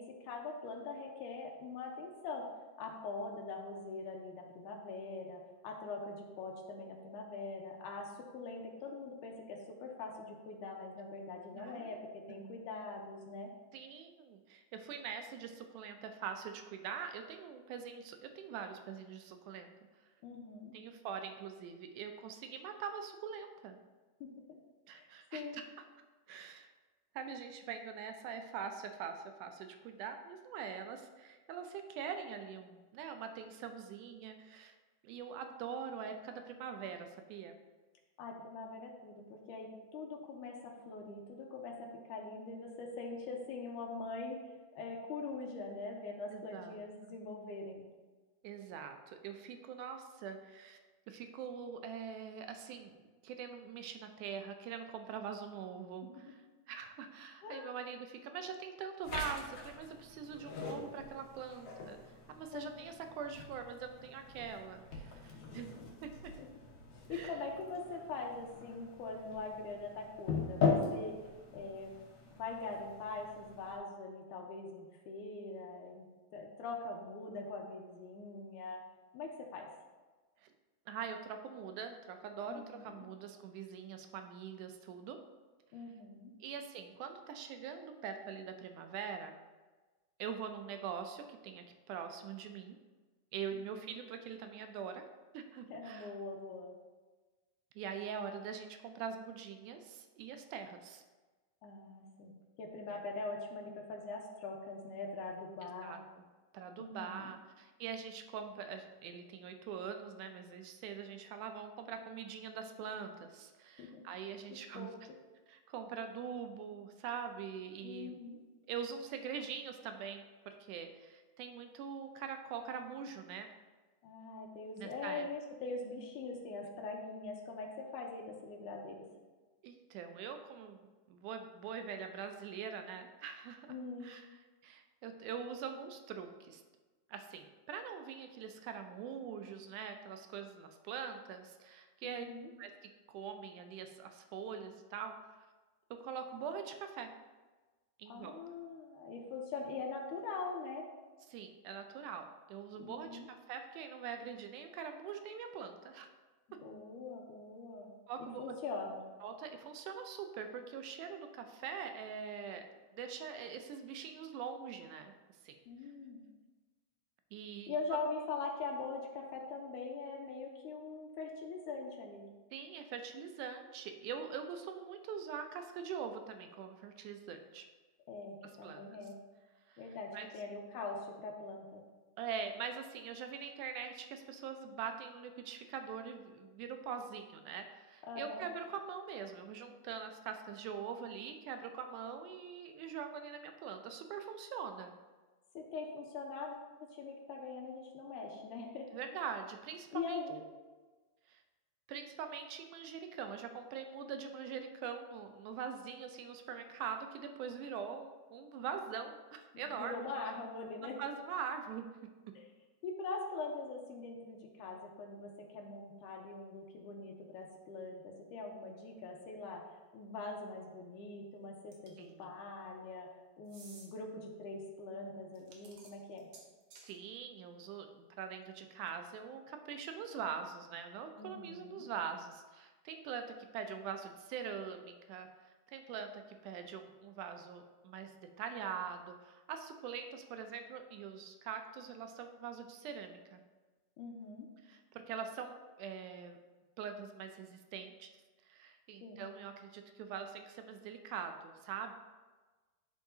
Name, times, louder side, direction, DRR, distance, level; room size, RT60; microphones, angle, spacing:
voice 1, 0.0-2.5 2.8-13.5 20.2-20.7 24.2-24.3 24.9-25.1 25.3-25.6 38.2-44.4 44.7-47.9 57.4-57.6 62.5-62.9 66.4-66.5 67.1-71.2 71.5-72.0 72.3-76.1 76.3-78.8 79.1-79.7 82.5-83.1 85.7-86.3 93.5-93.7 95.7-96.7 101.6-102.3 102.6-106.0 106.8-107.3 113.8-114.0 114.7-114.9 117.8-118.4 124.0-129.0 133.7-134.1 142.0-142.5 148.1-150.9 152.8-153.3 156.5-157.9 158.2-159.0 165.7-166.3 167.7-172.3 178.1-179.2 179.8-181.8 188.1-188.5 195.6-198.9 199.9-200.4 209.7-211.0 212.4-212.5 212.8-219.6 219.9-223.1 223.4-226.3 231.2-231.9 244.0-244.5 249.0-249.2, left 3 dB, 90° left, 0 dB, 2.4 m, -43 dB
voice 2, 11.5-12.0 12.3-12.6 13.7-19.7 20.7-23.8 24.9-25.6 26.3-26.7 27.1-34.7 35.0-37.6 46.3-46.8 47.1-47.2 48.4-50.8 51.1-52.9 53.2-56.4 56.7-62.0 62.3-66.3 67.1-67.3 80.4-80.5 80.9-85.2 86.4-89.3 90.2-92.8 93.3-95.1 95.3-96.1 97.8-101.0 102.9-103.0 105.6-106.2 106.5-114.9 115.5-118.1 118.7-123.5 124.8-125.3 129.6-130.8 131.1-133.7 134.0-136.6 137.1-142.3 142.6-142.7 143.1-145.2 145.9-147.1 148.0-148.4 151.3-153.2 153.5-156.1 158.1-158.6 159.2-162.7 163.0-165.1 165.4-165.6 167.3-167.7 172.5-177.6 178.6-179.0 179.7-179.8 180.1-180.3 182.2-194.9 198.9-200.2 201.3-201.4 201.9-210.0 210.8-211.9 222.0-222.3 226.9-243.4 244.7-246.4 246.8-248.1 248.5-251.9, right 7 dB, 85° right, 6 dB, 2.1 m, -43 dB
sound 1, 59.0-73.8, left 5 dB, 60° left, 1.7 m, -41 dB
sound 2, 221.7-222.1 223.5-223.9 225.3-227.0, right 4 dB, 70° right, 2.1 m, -56 dB
11.5 x 4.6 x 2.7 m, 1.3 s
omnidirectional pair, 3.5 m